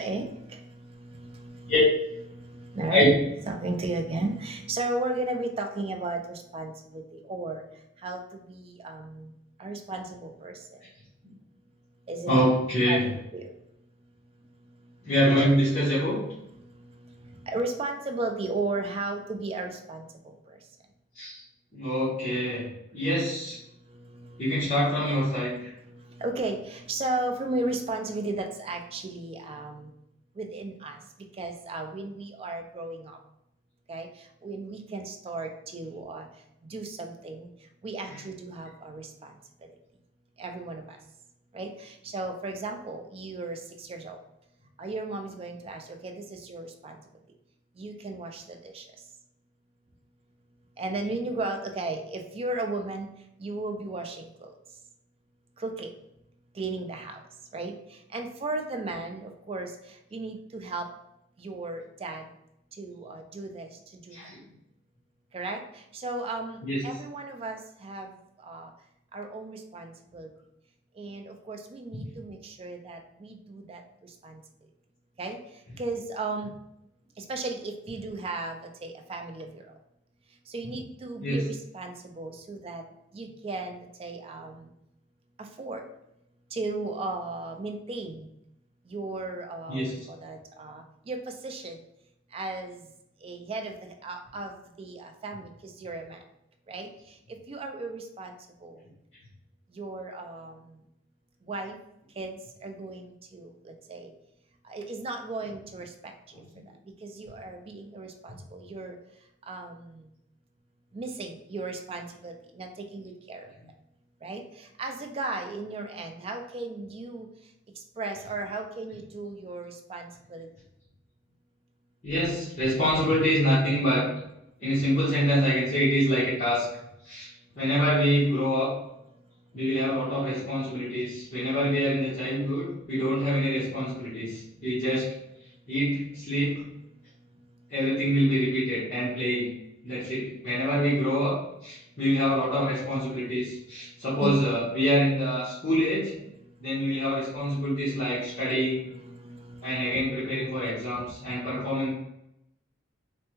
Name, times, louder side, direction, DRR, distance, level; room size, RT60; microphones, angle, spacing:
voice 1, 0.0-1.7 2.3-3.0 3.5-7.6 8.0-8.2 8.5-9.3 9.6-10.5 12.1-12.3 12.9-13.0 13.3-13.5 17.0-20.6 23.9-24.6 25.9-29.9 30.4-31.0 31.4-33.2 33.9-34.1 34.4-36.3 36.6-37.5 37.8-39.3 40.4-41.0 41.5-44.2 44.8-47.0 47.8-48.8 50.8-53.1 53.4-54.5 55.6-55.9 56.5-57.2 57.5-57.7 58.1-59.7 60.1-60.9 61.4-62.3 62.8-63.7 64.1-64.2 65.3-68.1 68.5-68.7 69.1-70.3 71.0-73.8 74.2-74.4 75.2-75.4 75.8-76.5 77.2-79.6 80.5-82.8 83.1-84.7 85.4-85.8 86.5-88.3 88.9-91.8 92.3-92.8 93.2-96.2 96.7-96.9 97.5-98.3 98.6-98.8 99.7-100.6 101.5-101.8 102.2-104.1 104.7-106.1 107.0-109.0 109.5-110.1 110.9-113.5 114.2-117.3 117.8-120.5 144.2-144.4 147.9-148.6 148.9-150.0 150.3-151.7, right 2 dB, 30° right, 4 dB, 0.3 m, -35 dB
voice 2, 12.3-13.1 15.0-16.2 21.1-21.4 21.7-22.6 22.9-23.6 24.4-25.7 38.1-38.2 64.1-64.4 66.6-66.8 81.2-81.4 89.7-89.9 106.3-106.6 122.0-124.1 124.6-126.6 127.0-127.3 127.5-128.7 129.5-135.1 135.7-136.6 137.7-139.5 139.8-141.3 141.6-146.1 146.6-148.8 149.6-151.9, equal, 35° left, -12 dB, 1.1 m, -26 dB
3.3 x 2.2 x 3.0 m, 0.80 s
head